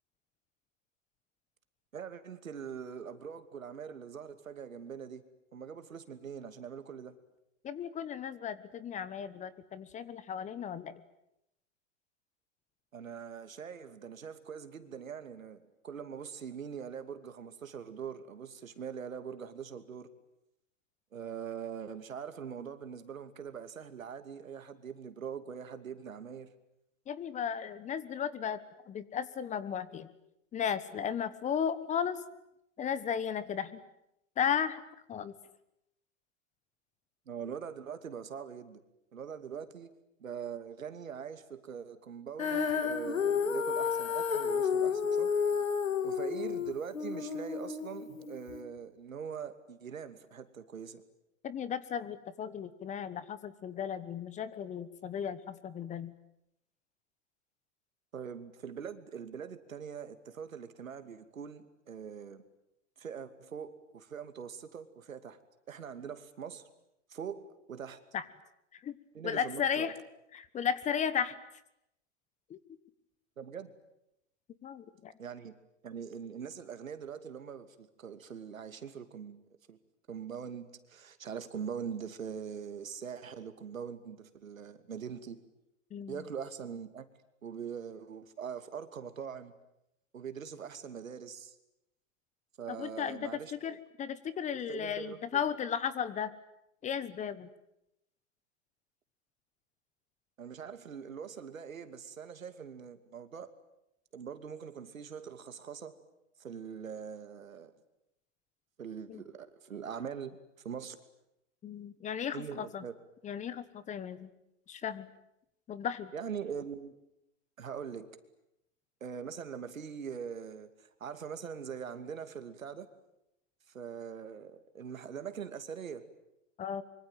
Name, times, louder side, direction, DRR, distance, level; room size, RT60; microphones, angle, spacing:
voice 1, 1.9-5.2 5.5-7.1 12.9-20.1 21.1-26.5 37.3-38.8 39.1-39.9 40.2-45.3 46.0-51.0 58.1-62.4 63.0-65.4 65.7-66.6 67.1-68.0 69.1-69.9 73.4-73.7 75.2-75.5 75.8-79.4 79.7-79.8 80.1-85.4 86.1-87.1 87.4-89.5 90.1-91.6 92.6-93.8 94.7-95.4 100.4-103.5 104.1-105.9 106.4-107.7 108.8-110.4 110.6-111.0 112.3-112.9 116.1-116.9 117.6-118.1 119.0-122.9 123.7-126.0, right 7 dB, 90° right, 10 dB, 2.7 m, -42 dB
voice 2, 7.6-11.0 27.1-28.6 28.9-30.1 30.5-32.2 32.8-33.8 34.4-34.8 35.1-35.3 51.4-56.1 68.1-68.2 68.8-69.0 69.2-69.9 70.3-71.3 72.5-72.6 74.6-75.1 85.9-86.2 92.7-96.3 96.8-97.5 109.1-109.2 111.6-112.8 113.2-114.3 114.7-115.1 115.7-116.1 126.6-126.8, left 8 dB, 20° left, 16 dB, 1.3 m, -35 dB
Female singing, 42.4-48.6, left 6 dB, 90° left, 2.7 m, -31 dB
25.0 x 24.5 x 9.3 m, 0.84 s
hypercardioid pair, 130°, 39 cm